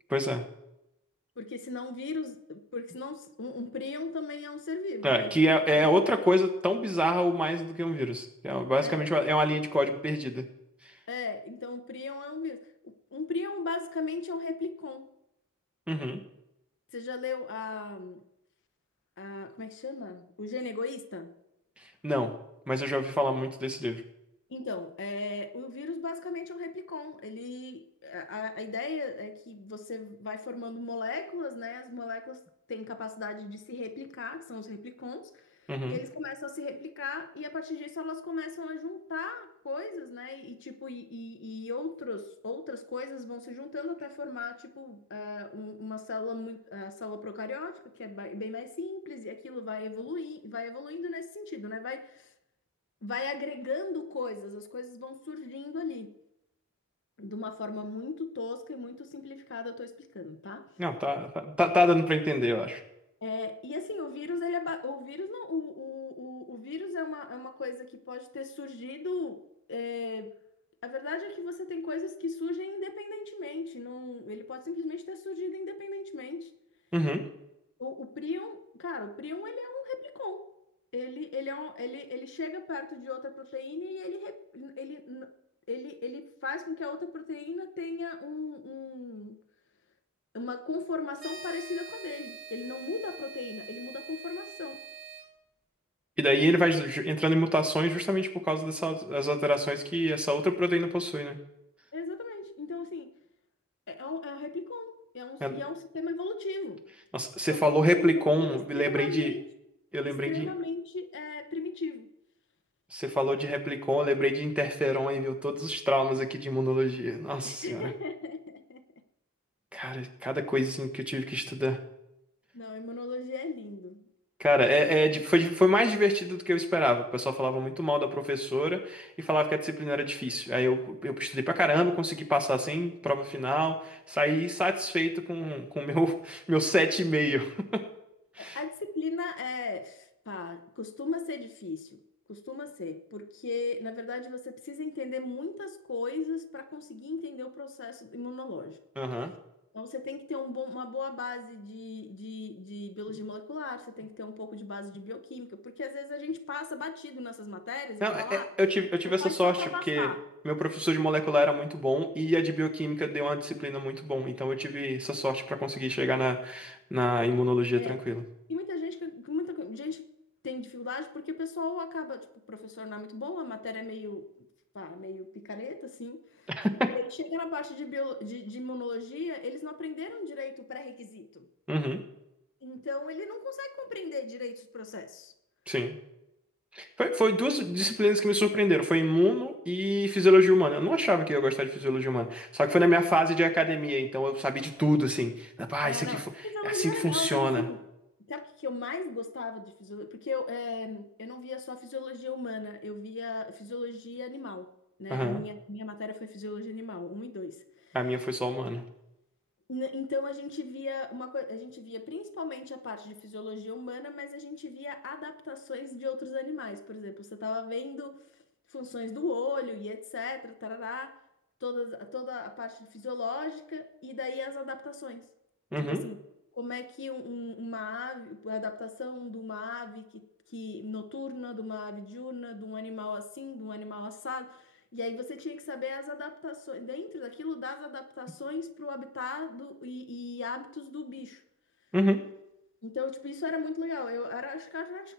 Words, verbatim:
Pois é. Porque senão vírus, porque senão um, um prion também é um ser vivo. É, que é, é outra coisa tão bizarra ou mais do que um vírus. É, basicamente é. é uma linha de código perdida. É, então o prion é um vírus. Um prion basicamente é um replicon. Uhum. Você já leu a, a... como é que chama? O Gênio Egoísta? Não, mas eu já ouvi falar muito desse livro. Então, é, o vírus basicamente é um replicon. Ele, a, a ideia é que você vai formando moléculas, né? As moléculas têm capacidade de se replicar, que são os replicons. Uhum. E eles começam a se replicar e a partir disso elas começam a juntar coisas, né? E tipo, e, e, e outros, outras coisas vão se juntando até formar, tipo, uh, uma célula, a célula procariótica, que é bem mais simples, e aquilo vai evoluir, vai evoluindo nesse sentido, né? Vai... vai agregando coisas, as coisas vão surgindo ali. De uma forma muito tosca e muito simplificada, eu tô explicando, tá? Não, tá, tá, tá dando para entender, eu acho. É, e assim, o vírus, ele é, o vírus, não, o, o, o, o vírus é uma, é uma coisa que pode ter surgido... É, a verdade é que você tem coisas que surgem independentemente, não, ele pode simplesmente ter surgido independentemente. Uhum. O, o prion, cara, o prion, ele é um replicon. Ele, ele, é um, ele, ele chega perto de outra proteína e ele, ele, ele, ele faz com que a outra proteína tenha um, um, uma conformação parecida com a dele. Ele não muda a proteína, ele muda a conformação. E daí ele vai entrando em mutações justamente por causa dessas alterações que essa outra proteína possui, né? Exatamente. Então, assim, é um, é um replicon. É um, é. é um sistema evolutivo. Nossa, você falou replicon, me lembrei de... Eu lembrei de... É, primitivo. Você falou de replicon, eu lembrei de interferon e viu todos os traumas aqui de imunologia. Nossa senhora. Cara, cada coisa assim que eu tive que estudar. Não, imunologia é lindo. Cara, é, é, foi, foi mais divertido do que eu esperava. O pessoal falava muito mal da professora e falava que a disciplina era difícil. Aí eu, eu estudei pra caramba, consegui passar sem prova final, saí satisfeito com o com meu, meu sete vírgula cinco. A disciplina é, pá, costuma ser difícil, costuma ser, porque, na verdade, você precisa entender muitas coisas para conseguir entender o processo imunológico. Uhum. Então, você tem que ter um bom, uma boa base de, de, de biologia molecular, você tem que ter um pouco de base de bioquímica, porque, às vezes, a gente passa batido nessas matérias. Não, fala, é, eu tive, eu tive essa sorte, porque meu professor de molecular era muito bom e a de bioquímica deu uma disciplina muito bom, então eu tive essa sorte para conseguir chegar na... na imunologia é. tranquila. E muita gente, muita gente tem dificuldade porque o pessoal acaba, tipo, o professor não é muito bom, a matéria é meio, pá, meio picareta, assim. Aí chega na parte de, bio, de, de imunologia, eles não aprenderam direito o pré-requisito. Uhum. Então, ele não consegue compreender direito os processos. Sim. Foi, foi duas disciplinas que me surpreenderam. Foi imuno e fisiologia humana. Eu não achava que eu ia gostar de fisiologia humana. Só que foi na minha fase de academia, então eu sabia de tudo, assim. Ah, isso aqui é assim que funciona. Sabe o que eu mais gostava de fisiologia? Porque eu, é, eu não via só fisiologia humana, eu via fisiologia animal. Né? Uhum. A minha, minha matéria foi fisiologia animal, um e dois. A minha foi só humana. Então a gente via uma a gente via principalmente a parte de fisiologia humana, mas a gente via adaptações de outros animais. Por exemplo, você estava vendo funções do olho e etcétera, tarará, toda, toda a parte fisiológica e daí as adaptações. Uhum. Tipo assim, como é que um, uma ave, a adaptação de uma ave que, que noturna, de uma ave diurna, de um animal assim, de um animal assado. E aí você tinha que saber as adaptações, dentro daquilo, das adaptações para o habitat do, e, e hábitos do bicho. Uhum. Então, tipo, isso era muito legal. Eu era, acho, acho,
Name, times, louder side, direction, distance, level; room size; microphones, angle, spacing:
voice 1, 0.1-0.4 5.0-10.4 15.9-16.2 22.0-22.3 22.7-24.0 35.7-36.0 60.8-62.8 76.9-77.2 96.2-101.4 105.4-105.6 107.1-109.3 109.9-110.5 112.9-117.9 119.7-121.8 124.4-137.8 138.4-138.6 149.0-149.3 158.0-160.1 160.4-168.2 176.6-176.9 181.7-182.0 185.7-185.9 186.7-196.2 196.6-197.6 205.1-205.4 207.9-208.8 225.7-226.0 241.9-242.2, equal, 5° right, 1.4 m, -27 dB
voice 2, 1.4-5.5 5.8-6.1 8.8-9.0 11.1-15.1 16.9-18.2 19.2-21.3 24.5-32.4 32.7-35.4 35.9-52.2 53.0-56.1 57.2-60.7 63.2-69.4 69.7-70.3 70.8-76.5 77.8-80.4 80.9-85.3 85.7-89.4 90.3-94.8 101.9-103.1 103.9-106.8 107.5-109.5 110.0-112.1 117.4-118.8 122.5-124.0 138.4-142.0 142.3-148.8 149.7-158.5 159.2-160.2 167.8-168.0 168.5-170.1 170.4-174.3 174.7-176.5 176.9-181.5 182.6-185.3 195.8-197.8 198.3-204.7 205.0-207.6 209.7-218.2 218.7-221.1 221.6-225.2 225.8-226.2 226.5-230.3 230.5-234.6 234.9-241.4 242.8-245.1, left 4 dB, 55° left, 1.0 m, -37 dB
sound 1, 91.2-95.3, right 6 dB, 60° right, 2.7 m, -45 dB
19.5 x 8.9 x 4.7 m
head